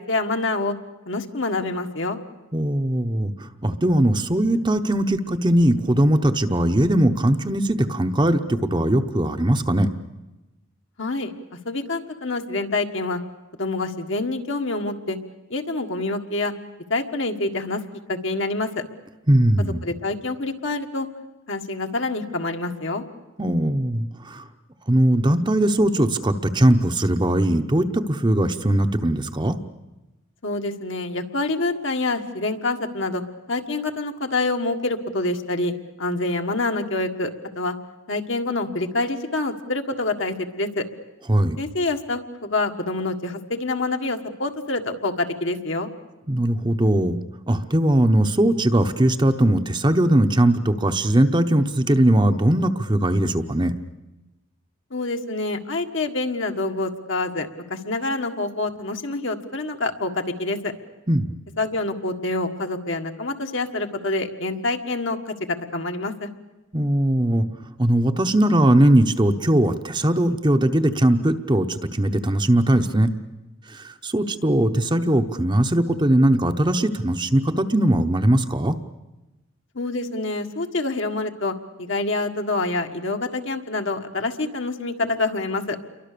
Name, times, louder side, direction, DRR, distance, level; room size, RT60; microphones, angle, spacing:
voice 1, 0.1-0.7 1.1-2.2 11.0-11.3 11.7-13.2 13.6-15.2 15.5-16.5 16.9-17.8 18.1-18.8 19.8-21.1 21.5-23.0 30.4-33.2 33.5-37.8 38.1-40.9 41.6-45.9 54.9-60.7 61.6-66.3 79.8-85.8, left 2 dB, 65° left, 5 dB, 1.7 m, -26 dB
voice 2, 2.5-9.9 19.3-19.8 23.4-24.5 24.9-29.6 41.3-41.6 46.3-47.2 47.5-53.7 61.1-61.3 66.7-67.5 67.8-73.1 73.7-78.8, right 1 dB, 20° right, 7 dB, 0.9 m, -20 dB
28.5 x 23.5 x 6.9 m, 1.0 s
head